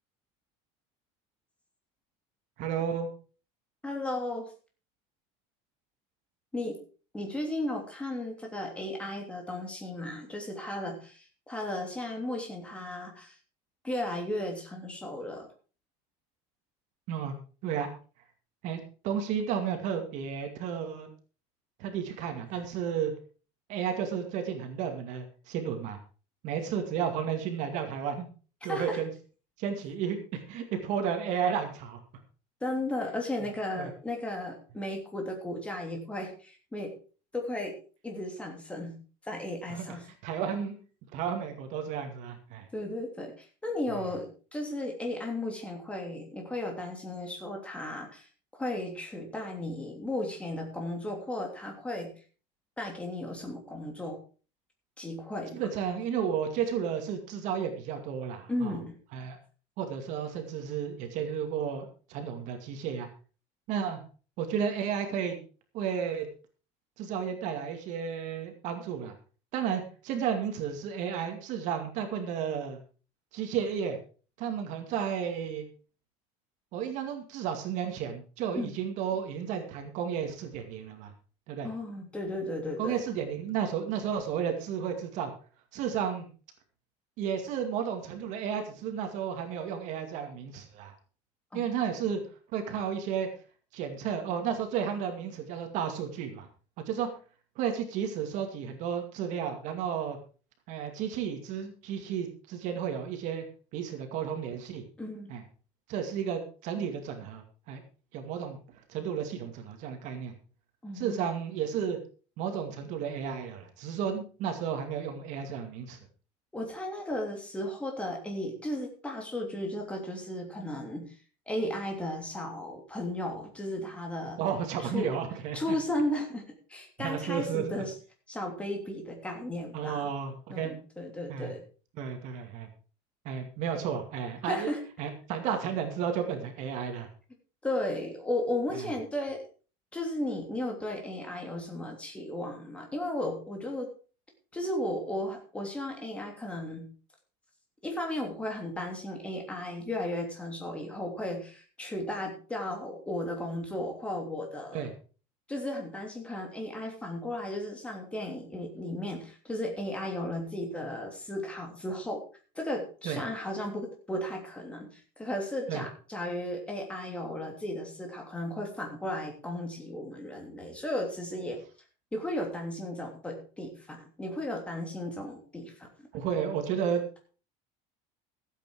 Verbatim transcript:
Hello，Hello，你你最近有看这个 A I 的东西吗？就是它的它的现在目前它越来越成熟了。嗯，对啊，哎，东西倒没有特别特特地去看啊，但是 A I 就是最近很热门的新闻嘛，每一次只要黄仁勋来到台湾，就会掀掀起一一波的 A I 浪潮。真的，而且那个对，那个美股的股价也会每都会一直上升在 A I 上。台湾、台湾、美国都这样子啊，哎，对对对，那你对。有就是 A I 目前会你会有担心说它会取代你目前的工作，或者它会带给你有什么工作机会吗？基本上，因为我接触的是制造业比较多啦，哦，嗯呃，或者说甚至是也接触过传统的机械呀、那我觉得 A I 可以为制造业带来一些帮助啦。当然，现在的名词是 A I，市场大部分的机械业，他们可能在我印象中至少十年前就已嗯，经都已经在谈工业四点零了嘛，对不对？哦，对对对对工业四对，点零那时候那时候所谓的智慧制造，事实上也是某种程度的 A I，只是那时候还没有用 A I 这样的名词啊，因为哦，它也是会靠一些检测哦，那时候最夯的名词叫做大数据嘛，啊，就说会去及时收集很多资料，然后呃机器之机器之间会有一些彼此的沟通联系，嗯。哎，这是一个整体的整合，哎，有某种程度的系统整合这样的概念。事实嗯，上也是某种程度的 A I 了，只是说那时候还没有用 A I 这样的名词。我猜那个时候的 A 就是大数据，这个就是可能 A I 的小朋友，就是他的哦，小朋友出，OK，出生的刚开是始的是是，小 baby 的概念吧。哦嗯，，OK，对对哎，对，对对，哎哎，没有错，哎啊哎，长大成人之后就变成 A I 了，对，我我目哎前对，就是你你有对 A I 有什么期望吗？因为我我就就是我我我希望 A I 可能一方面我会很担心 A I 越来越成熟以后会取代掉我的工作或者我的，对就是很担心可能 A I 反过来就是像电影里里面，就是 A I 有了自己的思考之后，这个虽然对好像不不太可能。可可是假对假如 A I 有了自己的思考，可能会反过来攻击我们人类，所以我其实也也会有担心这种的地方。你会有担心这种地方吗？不会，我觉得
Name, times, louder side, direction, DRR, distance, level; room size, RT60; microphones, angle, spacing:
voice 1, 2.6-3.1 17.1-17.3 17.6-17.9 18.6-21.1 21.8-23.1 23.7-26.0 26.4-28.3 28.6-29.1 29.6-32.0 33.8-33.9 39.7-40.0 40.2-40.8 41.1-42.7 55.5-58.8 59.1-59.4 59.8-63.1 63.7-64.0 64.4-65.4 65.7-66.3 67.0-69.1 69.5-72.8 73.3-74.0 74.4-75.7 76.7-81.1 81.5-81.7 82.8-85.3 85.7-86.3 87.2-90.9 91.5-92.2 92.5-93.3 93.7-96.5 96.9-97.1 97.6-100.2 100.7-103.4 103.7-104.8 105.3-105.4 105.9-107.8 108.1-108.6 108.9-110.3 110.9-112.0 112.4-116.0 124.4-125.8 127.0-127.8 129.7-130.7 131.3-131.5 132.0-132.7 133.2-134.7 135.0-137.1 138.7-138.9 154.7-154.9 163.0-163.2 165.7-165.8 176.1-177.0, right 8 dB, 50° right, 5 dB, 2.3 m, -32 dB
voice 2, 3.8-4.5 6.5-6.8 7.1-13.3 13.8-15.5 28.7-29.0 32.6-36.9 37.3-37.7 38.0-39.0 39.2-40.1 42.7-48.3 48.6-52.1 52.8-54.2 55.0-55.6 58.5-59.0 78.6-78.7 81.6-83.0 91.5-91.6 105.0-105.3 110.8-111.3 116.5-121.1 121.5-124.4 124.8-125.1 125.5-126.4 126.7-127.9 128.3-130.1 130.5-131.6 134.5-134.8 137.6-139.4 139.9-143.9 144.5-146.9 147.8-154.8 155.5-162.2 162.5-171.6 172.1-175.9, left 1 dB, 10° left, 2 dB, 3.0 m, -35 dB
15.0 x 8.6 x 4.7 m, 0.38 s
cardioid pair, 165°, 15 cm